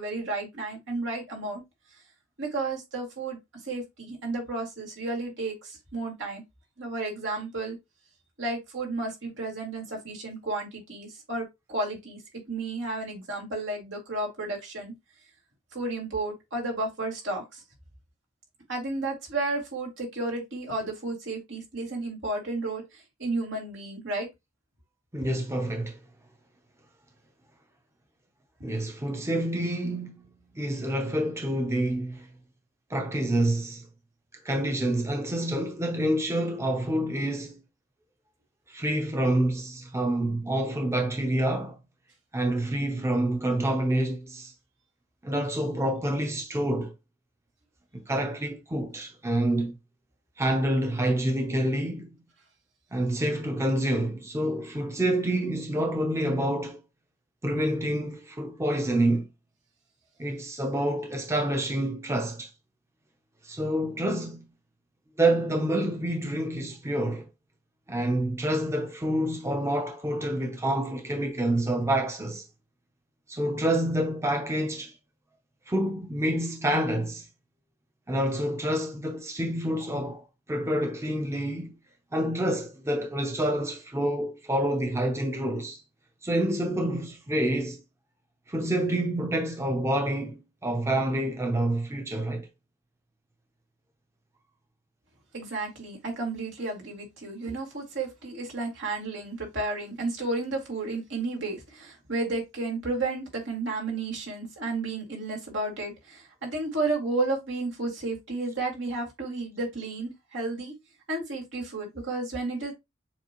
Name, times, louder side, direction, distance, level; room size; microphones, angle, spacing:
voice 1, 0.0-1.6 2.4-3.4 3.7-6.4 6.8-7.8 8.4-12.2 12.5-14.9 15.7-17.6 18.7-22.8 23.2-24.3 95.3-110.7 111.1-112.7, right 2 dB, 80° right, 2.3 m, -32 dB
voice 2, 25.1-26.0 28.6-32.3 32.9-33.9 34.4-37.6 38.7-41.8 42.3-44.5 45.2-46.9 47.9-49.8 50.4-52.1 52.9-56.8 57.4-59.3 60.2-62.5 63.4-64.4 65.2-67.3 67.9-72.4 73.3-74.9 75.7-77.3 78.1-81.7 82.1-85.8 86.2-87.8 88.5-92.5, right 1 dB, 15° right, 0.6 m, -27 dB
7.1 x 2.5 x 2.9 m
head